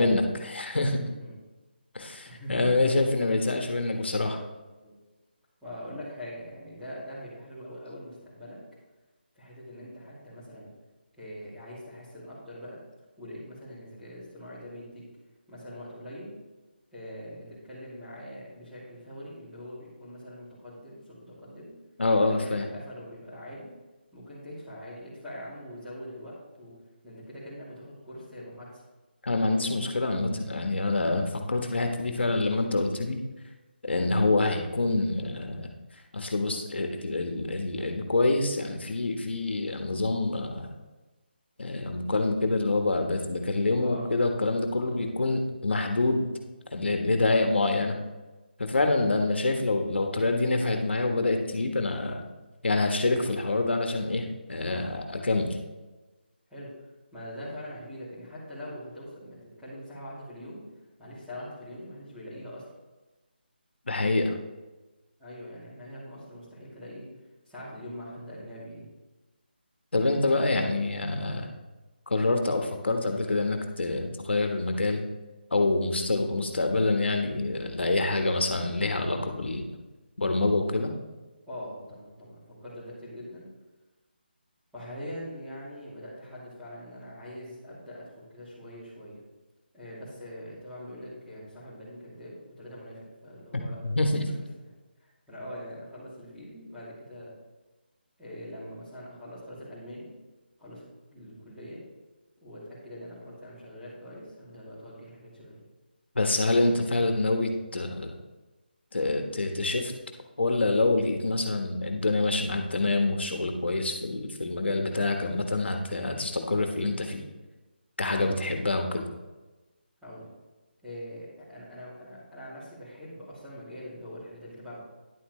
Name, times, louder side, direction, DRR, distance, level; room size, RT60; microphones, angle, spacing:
voice 1, 0.0-1.0 1.9-4.4 22.0-22.7 29.2-33.2 33.8-35.7 36.1-40.7 41.6-46.3 46.7-48.0 48.6-52.2 52.6-55.6 63.9-64.3 69.9-71.5 72.1-75.0 75.5-79.7 80.2-80.9 93.8-94.3 106.1-108.1 108.9-109.9 110.4-117.2 118.0-119.1, left 2 dB, 90° left, 4 dB, 1.4 m, -26 dB
voice 2, 2.2-3.1 4.8-4.9 5.6-8.6 9.3-10.7 11.2-12.8 13.2-15.0 15.5-16.3 16.9-21.7 22.2-23.7 24.1-26.7 27.0-28.8 43.8-44.1 44.9-45.0 48.6-48.9 54.7-54.9 56.5-56.7 57.1-60.6 61.0-62.6 65.2-67.1 67.5-68.9 81.5-83.5 84.7-89.2 89.7-93.0 93.2-94.3 95.0-97.3 98.2-100.1 100.6-101.8 102.4-105.6 118.1-118.4 120.0-120.3 120.8-124.8, equal, ahead, -13 dB, 2.8 m, -43 dB
10.5 x 8.2 x 3.2 m, 1.2 s
figure-of-eight pair, 170°, 6 cm